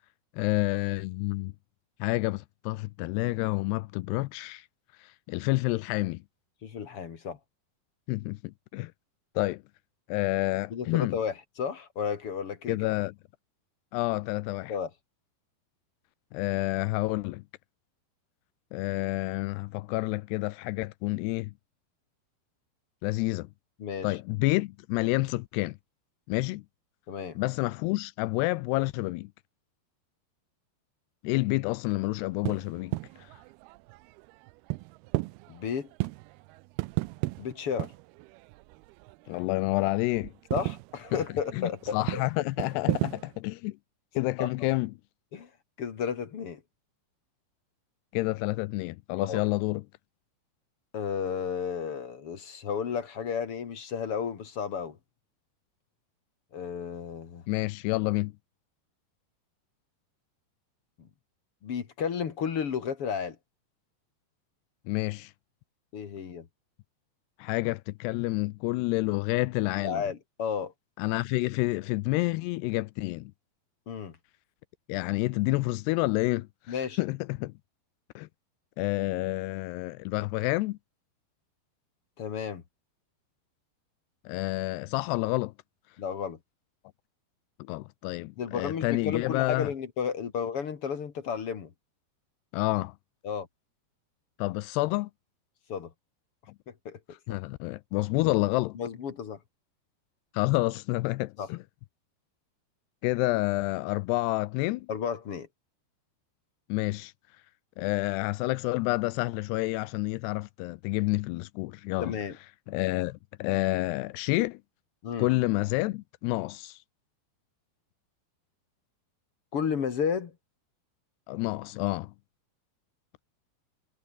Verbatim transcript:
آه، حاجة بتحطها في التلاجة وما بتبردش. الفلفل الحامي. فلفل حامي صح. طيب. آه كده تلاتة واحد صح ولا ك... ولا كده كام؟ كده. اه تلاتة تلاتة واحد. واحد. آه هقول لك. آه هفكر لك كده في حاجة تكون ايه لذيذة. ماشي. طيب، بيت مليان سكان. ماشي. تمام. بس ما فيهوش ابواب ولا شبابيك. ايه البيت اصلا اللي ملوش ابواب ولا شبابيك؟ بيت بيت شعر. الله ينور عليك. صح. صح. كده كام صح. كام؟ كده تلاتة اتنين. كده تلاتة اتنين. خلاص اه. يلا دورك. آه، بس هقول لك حاجة يعني ايه مش سهلة أوي بس صعبة أوي. آه. ماشي يلا بينا. بيتكلم كل اللغات العالم. ماشي. ايه هي؟ حاجة بتتكلم كل لغات العالم. العالم اه. انا في في في دماغي اجابتين. امم يعني ايه، تديني فرصتين ولا ايه؟ ماشي. آه البغبغان. تمام. آه صح ولا غلط؟ لا غلط. غلط. طيب، البغبغان آه مش تاني بيتكلم كل حاجة إجابة. لأن البغ- البغبغان أنت لازم تتعلمه. اه. اه. طب الصدى. الصدى. مظبوط ولا غلط؟ مظبوطة صح. خلاص تمام. صح. كده أربعة اتنين. أربعة اتنين. ماشي. أه هسألك سؤال بقى، ده سهل شوية عشان ايه تعرف ت- تجيبني في السكور. يلا. تمام. أه أه شيء مم. كل ما زاد نقص. كل ما زاد. نقص اه.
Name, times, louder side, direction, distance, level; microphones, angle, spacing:
voice 1, 0.3-1.5 2.0-4.7 5.0-6.2 8.1-8.9 9.4-9.6 10.1-11.2 12.7-13.1 13.9-14.7 16.3-17.4 18.7-21.5 23.0-23.5 24.0-25.8 26.3-26.6 27.4-29.3 31.2-33.0 39.3-40.3 41.1-41.2 41.5-43.8 44.2-44.9 48.1-49.8 57.5-58.3 64.9-65.3 67.4-70.0 71.0-73.3 74.9-76.5 77.0-77.5 78.2-78.3 78.8-80.8 84.3-85.5 87.6-89.7 92.5-92.9 94.4-95.1 97.3-98.8 100.3-101.6 103.0-104.9 106.7-107.1 107.8-112.2 112.7-114.6 115.2-116.8 121.3-122.1, left 20 dB, 80° left, 2.6 m, -29 dB
voice 2, 6.6-7.4 10.7-12.8 14.7-14.9 23.8-24.2 27.1-27.4 35.5-35.9 37.4-37.9 40.5-42.2 42.9-43.0 44.4-44.5 45.3-45.5 45.8-46.6 49.2-49.4 50.9-55.0 56.5-57.4 61.6-63.4 65.9-66.5 69.8-70.7 73.9-74.2 76.7-77.0 82.2-82.6 86.0-86.4 88.4-91.7 93.2-93.5 95.7-95.9 96.9-97.0 97.3-97.4 98.7-99.4 101.4-101.5 104.9-105.5 112.0-112.3 115.0-115.3 119.5-120.3, left 7 dB, 45° left, 2.1 m, -32 dB
sound 1, 32.3-39.7 40.0-43.4, right 22 dB, 85° right, 2.3 m, -35 dB
omnidirectional pair, 4.9 m